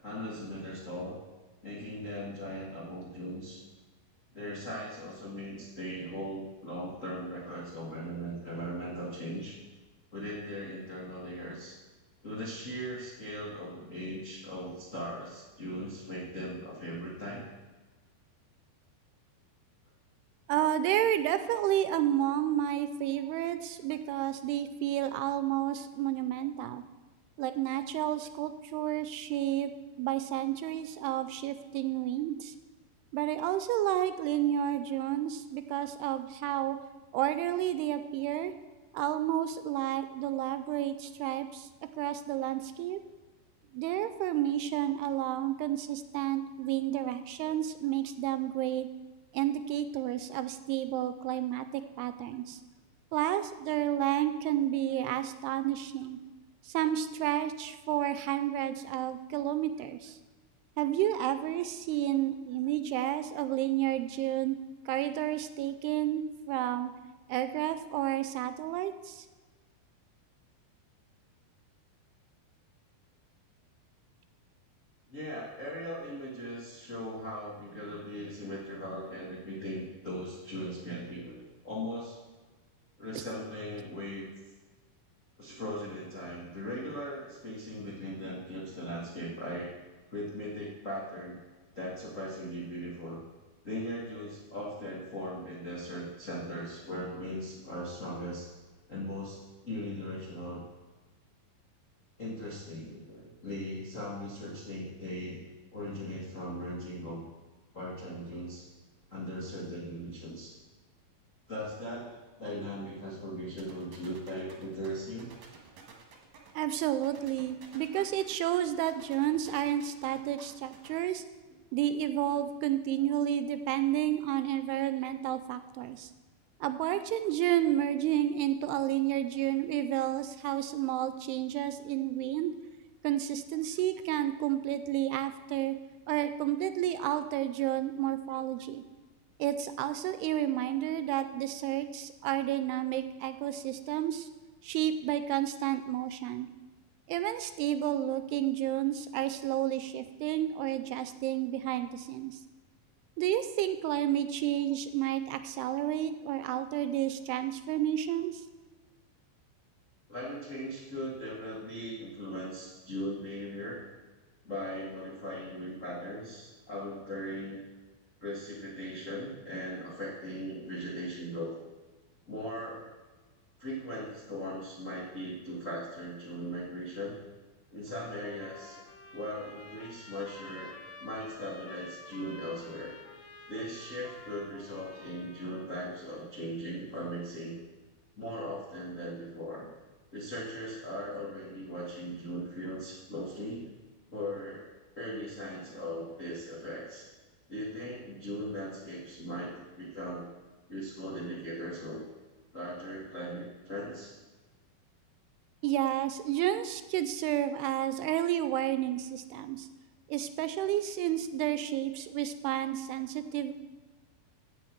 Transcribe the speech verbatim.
hundreds of meters tall, making them giant among dunes. Their size also means they hold long-term records of environment- environmental change within their internal layers. So the sheer scale of age of stars dunes make them a favorite type. Uh, they're definitely among my favorites because they feel almost monumental, like natural sculptures shaped by centuries of shifting winds. But I also like linear dunes because of how orderly they appear, almost like deliberate stripes across the landscape. Their formation along consistent wind directions makes them great indicators of stable climatic patterns. Plus, their length can be astonishing. Some stretch for hundreds of kilometers. Have you ever seen images of linear dune corridors taken from aircraft or satellites? Yeah, aerial images show how incredibly symmetrical and repeating those dunes can be. Almost resembling waves frozen in time. The regular spacing between them gives the landscape a rhythmic pattern that's surprisingly beautiful. Linear dunes often form in desert centers where winds are strongest and most unidirectional. Interestingly, some research think they originate from merging of part-time dunes under certain conditions. Does that dynamic transformation would look like interesting? Absolutely, because it shows that dunes aren't static structures, they evolve continually depending on environmental factors. A Barchan dune merging into a linear dune reveals how small changes in wind consistency can completely after or completely alter dune morphology. It's also a reminder that deserts are dynamic ecosystems shaped by constant motion. Even stable looking dunes are slowly shifting or adjusting behind the scenes. Do you think climate change might accelerate or alter these transformations? Climate change could definitely influence dune behavior by modifying wind patterns, altering precipitation, and affecting vegetation growth. More frequent storms might lead to faster dune migration in some areas, while increased moisture might stabilize dune elsewhere. This shift could result in dune types of changing or mixing more often than before. Researchers are already watching dune fields closely for early signs of these effects. Do you think dune landscapes might become useful indicators of larger climate trends? Yes, dunes could serve as early warning systems, especially since their shapes respond sensitive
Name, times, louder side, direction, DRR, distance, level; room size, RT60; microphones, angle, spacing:
voice 1, 0.0-1.2 1.6-3.6 4.3-9.5 10.1-11.8 12.2-17.4 75.1-82.2 83.0-84.3 85.4-89.7 90.1-91.4 91.7-93.2 93.6-98.5 98.9-100.6 102.2-105.4 105.7-107.2 107.7-108.6 109.1-110.5 111.5-115.3 160.1-163.8 164.4-167.6 168.2-171.5 172.3-172.9 173.6-177.2 177.7-178.8 179.1-182.9 183.5-187.6 188.2-189.7 190.1-193.7 194.1-194.7 195.0-197.1 197.5-200.3 200.7-202.0 202.5-204.2, equal, 55° left, -6 dB, 0.8 m, -39 dB
voice 2, 20.5-26.8 27.4-29.7 30.0-32.5 33.1-36.8 37.1-38.5 38.9-41.7 42.0-43.0 43.7-48.9 49.3-52.6 53.1-56.2 56.7-60.2 60.8-64.6 64.9-66.9 67.3-69.3 116.6-121.2 121.7-126.1 126.6-132.5 133.0-135.8 136.1-138.8 139.4-144.3 144.6-146.5 147.1-152.4 153.2-158.4 205.6-209.7 210.1-213.5, right 12 dB, 85° right, 11 dB, 2.6 m, -31 dB
sound 1, 113.6-120.9, right 5 dB, 55° right, 2.4 m, -53 dB
Trumpet, 177.9-185.8, left 3 dB, 90° left, 3.3 m, -50 dB
16.0 x 6.2 x 4.5 m, 1.3 s
omnidirectional pair, 4.6 m